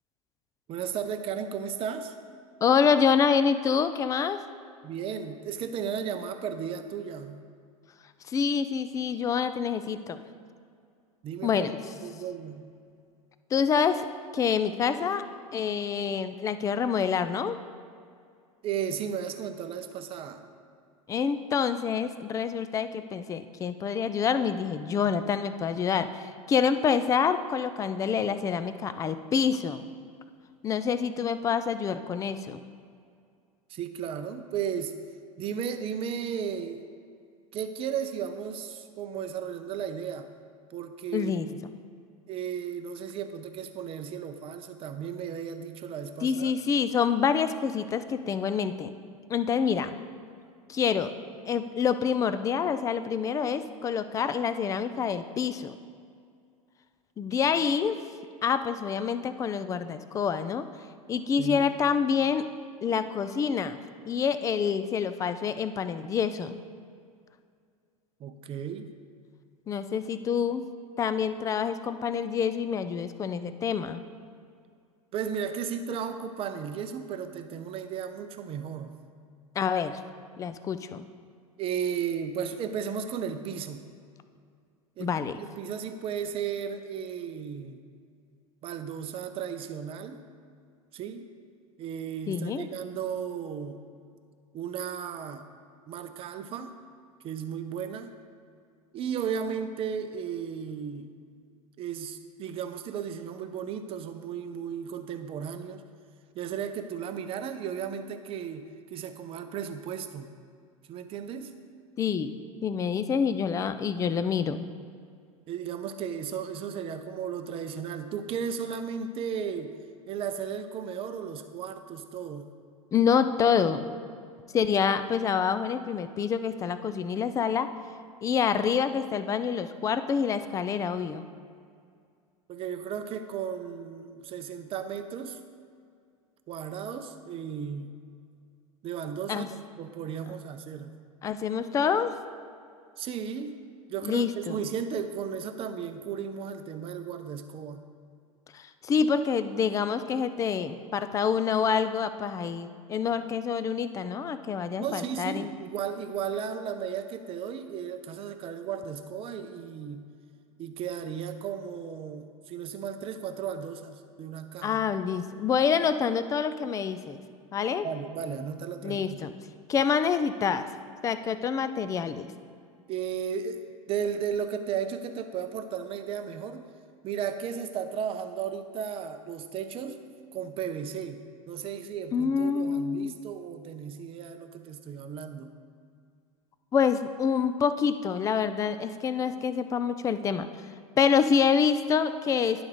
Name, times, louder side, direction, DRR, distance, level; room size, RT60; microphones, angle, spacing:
voice 1, 0.7-2.2 4.8-7.4 11.2-11.7 12.0-12.6 18.6-20.5 33.7-34.9 35.4-36.8 37.5-40.3 40.7-41.6 42.3-46.5 61.4-61.7 68.2-68.9 75.1-78.9 81.6-83.8 85.0-87.8 88.6-90.2 90.9-91.3 91.8-93.8 94.5-95.4 95.9-96.7 97.2-98.1 98.9-101.1 101.8-105.8 106.3-110.3 110.9-111.5 115.5-119.7 120.1-122.5 132.5-135.4 136.5-138.0 138.8-140.9 143.0-143.6 143.9-147.8 154.8-160.1 160.6-164.8 167.8-169.3 172.9-176.7 177.0-180.0 180.3-185.5, right 7 dB, 30° right, 8 dB, 0.6 m, -35 dB
voice 2, 2.6-4.4 8.3-10.2 11.4-11.8 13.5-14.1 14.3-15.2 15.5-17.6 21.1-29.8 30.6-32.6 41.1-41.5 46.2-48.9 49.3-49.9 50.7-51.1 51.5-55.8 57.2-58.0 58.4-60.7 61.1-62.4 62.8-63.8 64.1-66.6 69.7-70.6 71.0-74.0 79.6-80.0 80.4-81.1 85.0-85.4 92.3-92.7 112.0-112.3 112.6-114.7 122.9-123.8 124.5-127.7 128.2-131.3 139.3-139.5 141.2-142.1 144.0-144.6 148.5-155.5 164.6-167.2 167.5-167.9 168.8-169.3 169.7-170.7 171.0-172.3 182.1-183.1 186.7-190.5 191.0-192.6, left 6 dB, 20° left, 12 dB, 0.3 m, -27 dB
10.5 x 4.0 x 4.9 m, 2.3 s
figure-of-eight pair, 85°, 18 cm